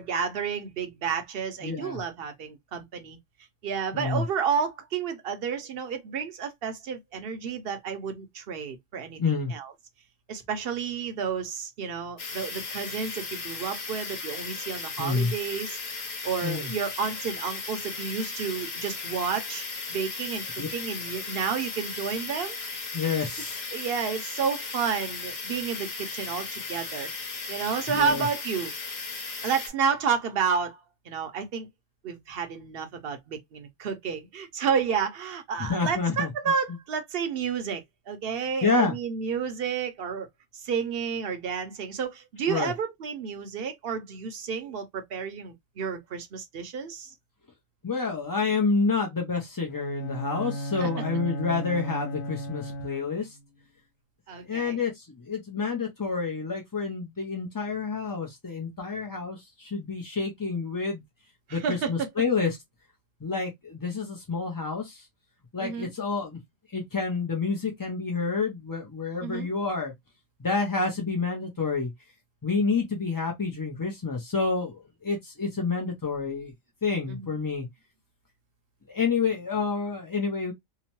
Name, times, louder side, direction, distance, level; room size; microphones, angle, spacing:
voice 1, 0.0-3.2 3.6-9.2 9.5-9.7 10.3-15.8 16.2-20.5 20.7-22.6 23.7-27.1 27.5-28.7 29.4-30.8 31.1-31.7 32.0-40.3 40.5-47.1 50.8-50.9 54.3-54.8 61.5-62.1 65.6-65.9 69.2-69.5 77.1-77.3, right 6 dB, 60° right, 0.7 m, -31 dB
voice 2, 1.6-2.0 3.9-4.2 9.2-9.5 15.0-15.3 16.4-16.7 20.6-20.7 22.9-23.6 27.9-28.3 35.6-36.3 38.6-38.9 42.5-42.7 47.8-53.4 54.4-61.0 61.5-62.6 63.2-65.1 65.5-66.4 66.7-69.9 70.4-71.9 72.4-76.5 76.8-77.7 78.9-80.5, left 4 dB, 35° left, 0.3 m, -28 dB
sound 1, 12.2-29.7, left 4 dB, 60° left, 1.2 m, -36 dB
Bowed string instrument, 49.7-53.4, right 1 dB, 85° left, 1.1 m, -35 dB
2.8 x 2.0 x 2.9 m
omnidirectional pair, 1.3 m